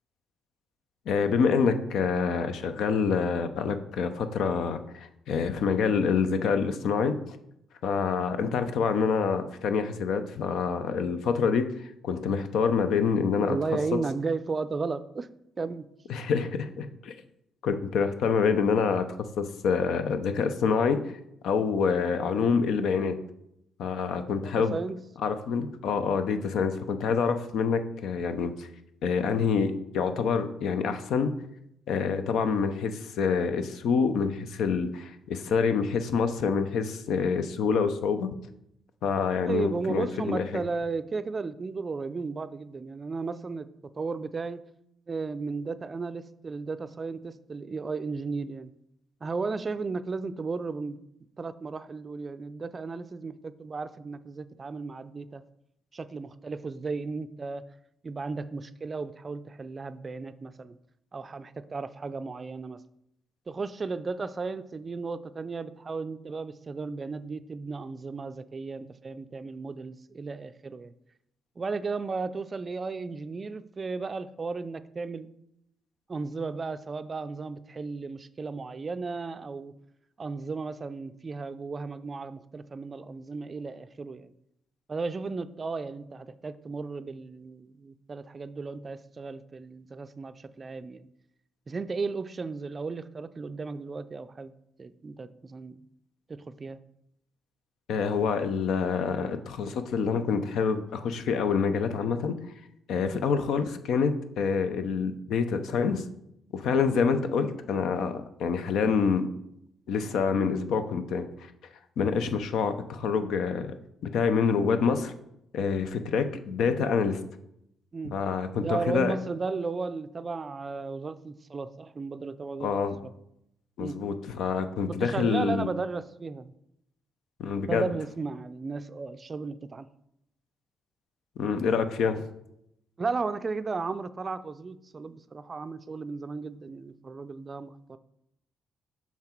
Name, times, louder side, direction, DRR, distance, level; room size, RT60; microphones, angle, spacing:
voice 1, 1.1-7.2 7.8-13.6 13.9-14.0 16.1-17.1 17.6-19.1 19.4-21.0 21.4-23.2 23.8-24.8 25.2-28.7 29.0-31.3 31.9-38.3 39.0-40.4 97.9-102.3 102.9-106.0 106.5-109.3 109.9-111.3 112.0-113.7 114.0-115.1 115.5-117.2 118.1-119.1 122.6-122.9 123.8-125.7 127.4-127.8 131.4-132.2, left 5 dB, 75° left, 9 dB, 0.6 m, -26 dB
voice 2, 13.4-15.3 15.6-15.9 24.4-25.0 39.4-44.6 45.1-48.7 49.2-51.0 51.4-55.4 55.9-57.7 58.0-60.8 61.1-62.8 63.5-70.9 71.6-75.3 76.1-79.7 80.2-84.3 84.9-91.1 91.7-94.5 94.8-95.8 96.3-96.8 117.9-118.1 118.6-122.7 123.0-123.1 123.8-124.0 124.9-126.5 127.7-129.9 133.0-138.0, right 4 dB, 35° right, 12 dB, 0.4 m, -34 dB
5.9 x 5.8 x 4.4 m, 0.78 s
cardioid pair, 90°, 0 cm